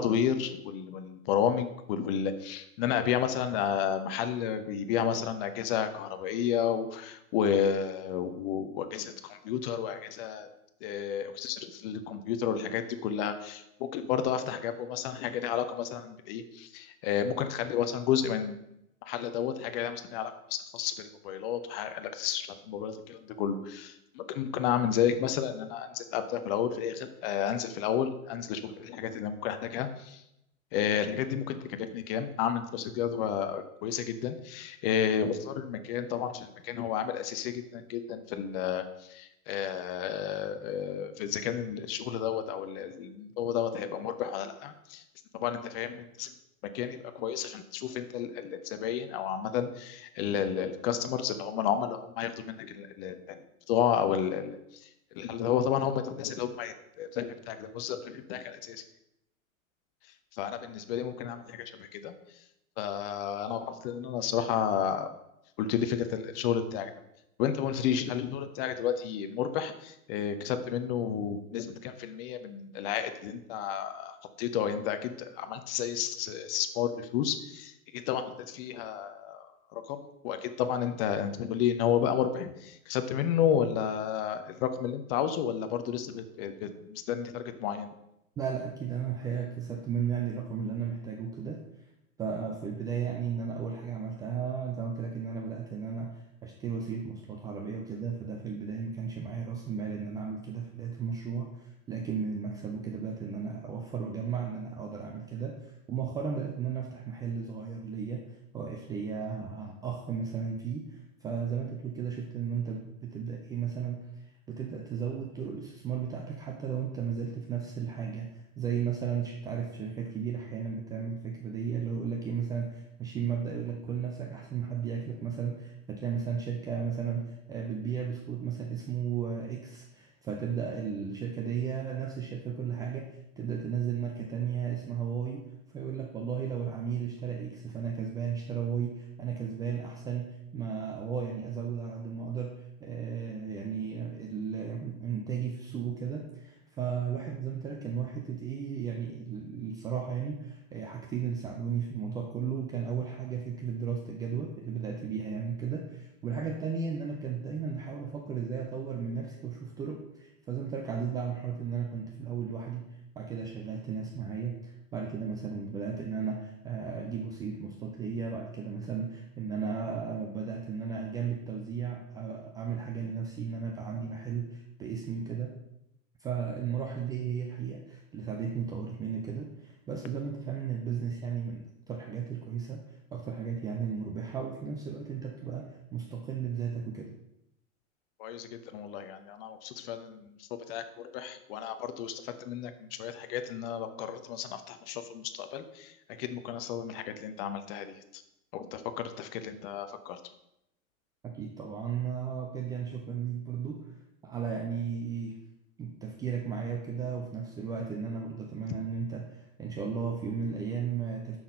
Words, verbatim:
الهاردوير والبرامج وال وال إن أنا أبيع مثلًا آآ محل بيبيع مثلًا أجهزة كهربائية و و و وأجهزة كمبيوتر وأجهزة آآ accessories للكمبيوتر والحاجات دي كلّها، ممكن برضه أفتح جنبه مثلًا حاجة ليها علاقة مثلًا بإيه، آآ ممكن تخلّي مثلًا جزء من المحل دوّة حاجة مثلًا ليها علاقة مثلًا خاص بالموبايلات وح الaccessories بتاعة الموبايلات والكلام ده كلّه. ممكن ممكن أعمل زيِّك مثلًا إن أنا أنزل أبدأ في الأول في الآخر آآ أنزل في الأول، أنزل أشوف إيه الحاجات اللي أنا ممكن أحتاجها، آآ الحاجات دي ممكن تكلفني كام، أعمل دراسة جدوى كويسة جدًا، آآ واختار المكان طبعًا عشان المكان هو عامل أساسي جدًا، جدًا في ال آآ في إذا كان الشغل دوّة أو ال الموضوع دوّة هيبقى مربح والّا لأ، طبعًا أنت فاهم إن لازم المكان يبقى كويس عشان تشوف أنت ال ال الزباين أو عامةً ال ال الcustomers اللي هم العُملا اللي هم هياخدوا منّك ال ال البضاعة أو ال ال اللي هو طبعًا هم الناس اللي هم الربح بتاعك ده مصدر الربح بتاعك الأساسي. فأنا بالنسبة لي ممكن أعمل حاجة شبه كده، فأنا وقفت إن أنا الصراحة قُلت لي فكرة ال الشغل بتاعك ده. وأنت ما قُلتليش هل الشغل بتاعك دلوقتي مُربح، آآ كسبت منّه بنسبة كام في المِيّة من العائد اللي أنت حطّيته أو أنت أكيد عملت زي اس استثمار بفلوس، أكيد طبعًا حطّيت فيها رقم وأكيد طبعًا أنت أنت بتقول لي إن هو بقى مُربح، كسبت منّه والّا الرقم اللي أنت عاوزه والّا برضه لسه بت بت مستني target معيّن؟ لا، لأ، أكيد أنا الحقيقة كسبت منّه يعني الرقم اللي أنا محتاجه وكده. ففي البداية يعني إن أنا أول حاجة عملتها زي ما قُلت لك إن أنا بدأت إن أنا أشتري وسيلة مواصلات عربية وكده، فده في البداية ما كانش معايا رأس المال إن أنا أعمل كده في بداية المشروع، لكن من المكسب وكده بدأت إن أنا أوفّر وأجمّع إن أنا أقدر أعمل كده، ومؤخرًا بدأت إن أنا أفتح محل صغير ليّا، واقف ليّا أخ مثلًا فيه، فزي ما أنت بتقول كده شُفت إن أنت بتبدأ إيه مثلًا، بتبدأ تزوّد طرق الاستثمار بتاعتك حتى لو أنت ما زلت في نفس الحاجة، زي مثلًا ش أنت عارف شركات كبيرة أحيانًا بتعمل الفكرة ديّة، اللي هو يقول لك إيه مثلًا ماشيين بمبدأ يقول لك كُل نفسك أحسن من حد ياكلك مثلًا، فتلاقي مثلًا شركة مثلًا آآ بتبيع بسكوت مثلًا اسمه X، فتبدأ الشركة ديّة نفس الشركة وكل حاجة، تبدأ تنزّل ماركة تانية اسمها Y، فيقول لك والله لو العميل اشترى X فأنا كسبان، اشترى Y أنا كسبان، أحسن ما آه يعني أزوّد على قد ما أقدر آآ يعني ال إنتاجي في السوق وكده. فالواحد زي ما قُلت لك إن هو حتّة إيه، يعني ال الصراحة يعني آآ حاجتين اللي ساعدوني في الموضوع كلّه، كان أول حاجة فكرة دراسة الجدوى اللي بدأت بيها يعني وكده، والحاجة التانية إن أنا كنت دايمًا باحاول أفكّر إزاي أطوّر من نَفْسي وأشوف طُرق، فزي ما قُلت لك عدّيت بقى مرحلة إن أنا كنت في الأول لوحدي، بعد كده شغّلت ناس معايا، بعد كده مثلًا بدأت إن أنا آآ أجيب وسيلة مواصلات ليّا، بعد كده مثلًا إن أنا بدأت إن أنا جنب التوزيع أ أعمل حاجة لنَفْسي، إن أنا يبقى عندي محل باسمي وكده. فالمراحل دي هي الحقيقة اللي ساعدتني وطوّرت منّي كده، بس زي ما أنت فاهم إن الbusiness يعني من أكتر الحاجات الكويسة وأكتر الحاجات يعني المُربحة، وفي نفس الوقت أنت بتبقى مستقل بذاتك وكده. كويس جدًا والله، يعني أنا مبسوط فعلًا إن المشروع بتاعك مُربح، وأنا برضه استفدت منّك من شوية حاجات إن أنا لو قررت مثلًا أفتح مشروع في المستقبل، أكيد ممكن أستخدم الحاجات اللي أنت عملتها ديّة، أو تفكّر التفكير اللي أنت فكّرته. أكيد طبعًا، آه، بجد يعني شكرًا ليك برضه على يعني تفكيرك معايا وكده، وفي نفس الوقت إن أنا برضه أتمنى إن أنت إن شاء الله في يوم من الأيام تف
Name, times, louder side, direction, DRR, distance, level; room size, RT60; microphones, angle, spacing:
voice 1, 0.0-10.5 10.8-18.6 19.0-30.2 30.7-45.0 45.3-46.3 46.7-53.4 53.7-58.8 60.3-62.4 62.8-65.1 65.6-66.9 67.4-79.5 79.7-87.9 188.2-198.2 198.5-200.2, left 9 dB, 45° left, 10 dB, 0.8 m, -32 dB
voice 2, 88.4-91.6 92.2-175.5 176.2-187.1 201.2-203.9 204.2-205.4 205.8-211.4, right 7 dB, 10° right, 1 dB, 0.3 m, -35 dB
6.2 x 5.8 x 5.4 m, 0.83 s
figure-of-eight pair, 100°, 41 cm